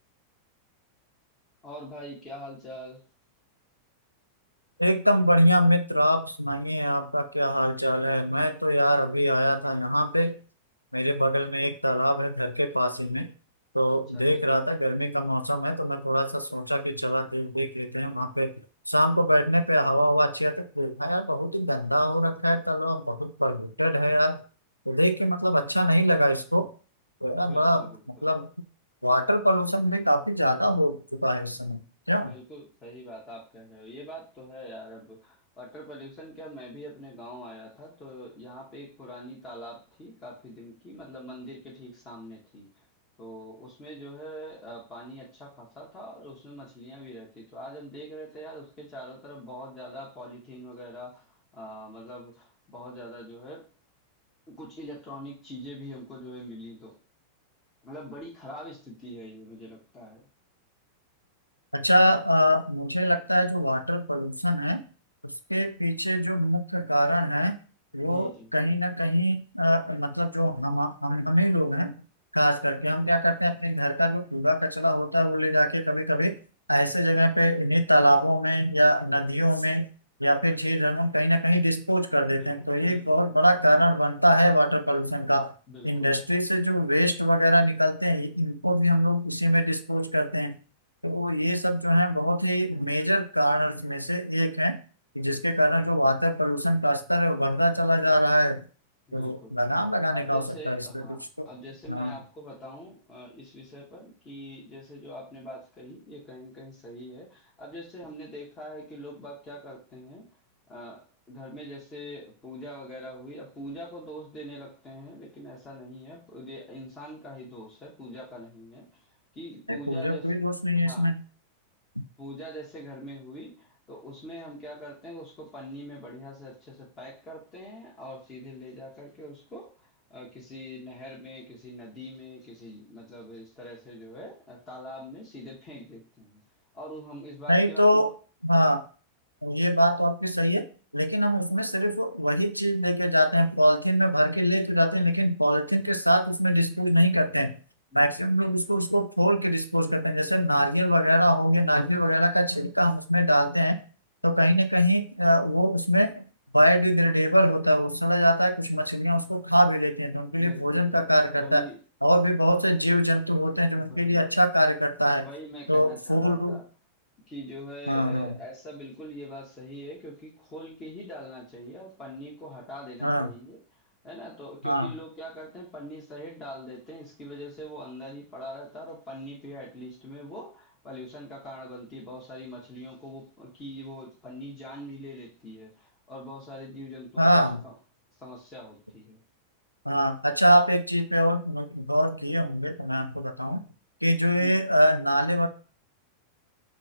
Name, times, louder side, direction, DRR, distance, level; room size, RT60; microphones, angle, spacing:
voice 1, 1.6-3.0 14.1-14.5 27.4-28.3 32.2-42.8 43.2-53.6 54.5-56.9 57.8-60.3 68.0-68.5 82.3-82.5 82.8-83.4 85.7-86.1 99.1-99.6 100.1-110.3 110.7-119.0 119.3-120.4 120.8-121.1 122.2-136.4 136.7-138.0 147.9-148.0 160.3-161.0 161.3-161.8 163.7-164.2 165.2-166.6 167.3-187.7 188.2-189.2 194.3-194.6, equal, 25° left, -4 dB, 1.2 m, -43 dB
voice 2, 4.8-10.4 10.9-13.3 13.7-18.5 18.9-24.4 24.9-26.7 27.2-27.9 28.2-28.5 29.0-31.8 32.1-32.3 61.7-64.8 65.5-67.6 67.9-71.9 72.3-76.3 76.7-79.9 80.2-85.5 85.8-90.6 91.0-94.8 95.2-98.6 99.1-101.5 101.9-102.1 119.7-121.1 122.0-122.1 137.5-138.1 138.4-138.8 139.4-140.6 140.9-147.6 147.9-153.8 154.2-156.2 156.5-161.7 162.0-165.3 165.7-166.6 167.9-168.4 173.0-173.3 174.6-174.9 187.2-187.6 189.9-193.6 194.0-195.5, equal, 90° left, 11 dB, 0.4 m, -23 dB
3.8 x 2.4 x 4.2 m, 0.38 s
figure-of-eight pair, 90°, 0 cm